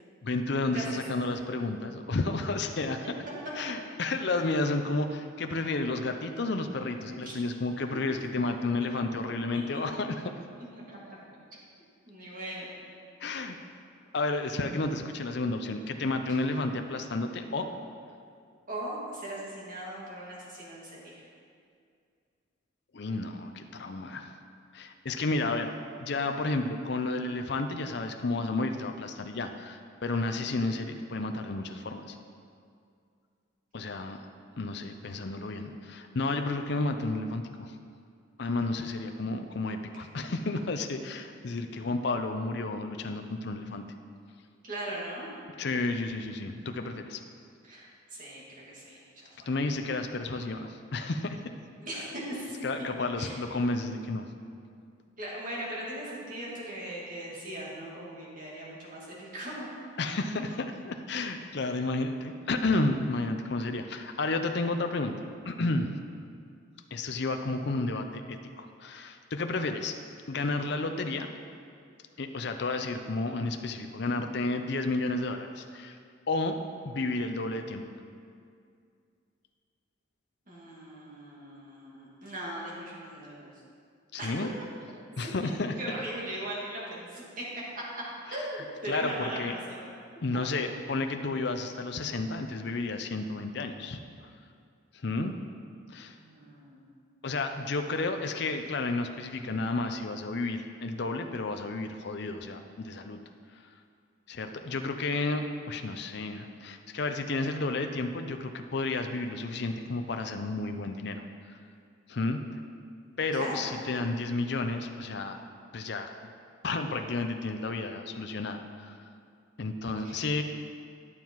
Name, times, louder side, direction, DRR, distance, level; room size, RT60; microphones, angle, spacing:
voice 1, 0.2-3.0 3.6-10.1 13.2-13.6 14.1-17.8 22.9-24.3 24.7-25.7 26.0-32.2 33.7-34.2 34.6-37.7 38.4-43.8 45.6-47.2 49.5-51.4 52.6-54.3 60.0-65.1 65.5-65.9 66.9-69.9 70.3-71.3 72.2-76.0 76.3-76.5 76.9-77.8 84.1-84.5 85.2-85.7 88.8-89.5 90.2-94.0 95.0-95.3 95.9-96.1 97.2-103.2 104.3-111.2 112.1-112.4 113.2-115.4 115.7-116.1 116.6-119.0 119.6-120.4, left 2 dB, 55° left, 6 dB, 0.5 m, -31 dB
voice 2, 3.0-3.6 7.1-7.3 8.4-8.5 9.5-9.8 10.6-11.2 12.1-12.7 18.7-21.2 44.6-45.3 47.6-49.5 51.8-52.5 53.2-53.4 55.2-59.7 69.6-69.7 80.5-83.5 84.2-84.4 85.2-85.5 85.8-87.4 87.7-87.8 88.3-90.0 90.3-90.4 96.2-96.8 113.3-113.9 120.0-120.2, right 1 dB, 40° right, -5 dB, 2.3 m, -39 dB
11.0 x 7.3 x 4.6 m, 2.3 s
head